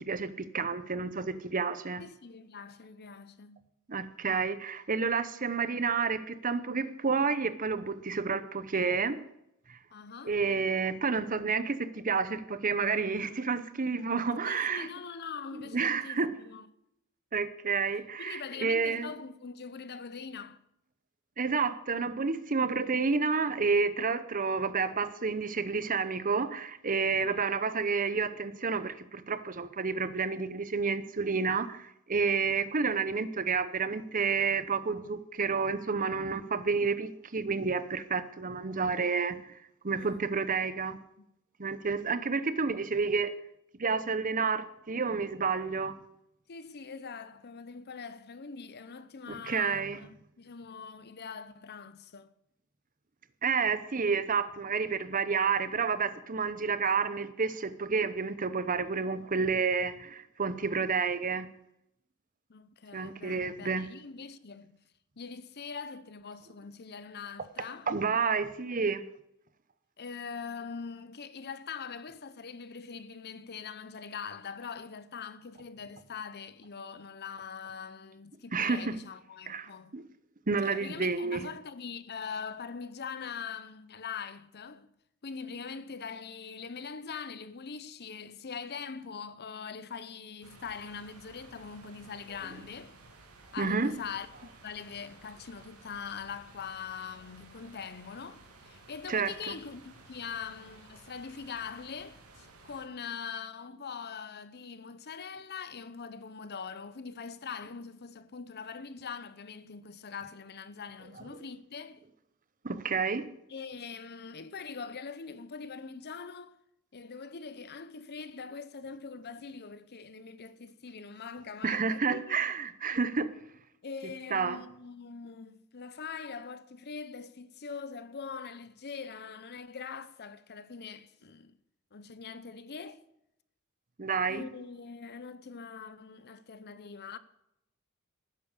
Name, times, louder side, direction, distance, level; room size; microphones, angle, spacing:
voice 1, 0.0-2.0 3.9-9.2 9.7-9.8 10.2-14.9 15.5-16.3 17.3-19.1 21.4-39.5 39.8-41.0 41.6-43.3 43.8-45.9 49.3-50.0 53.4-61.5 62.9-63.9 67.9-69.0 78.5-78.9 79.5-80.0 80.5-81.4 93.6-93.9 99.1-99.5 112.6-113.3 121.6-123.3 124.3-124.6 134.0-134.5, right 5 dB, 40° right, 0.8 m, -30 dB
voice 2, 2.0-3.7 9.9-10.4 14.4-16.7 18.2-20.6 27.2-27.5 39.9-40.2 40.6-40.9 41.2-41.3 46.5-52.3 62.5-64.8 65.2-67.9 70.0-80.0 80.6-84.9 85.2-93.0 93.5-112.0 113.5-116.5 116.9-122.4 123.8-131.6 131.9-133.0 134.3-137.2, left 5 dB, 50° left, 0.7 m, -42 dB
sound 1, 90.4-102.9, right 2 dB, 85° right, 2.7 m, -55 dB
12.5 x 10.0 x 6.7 m
head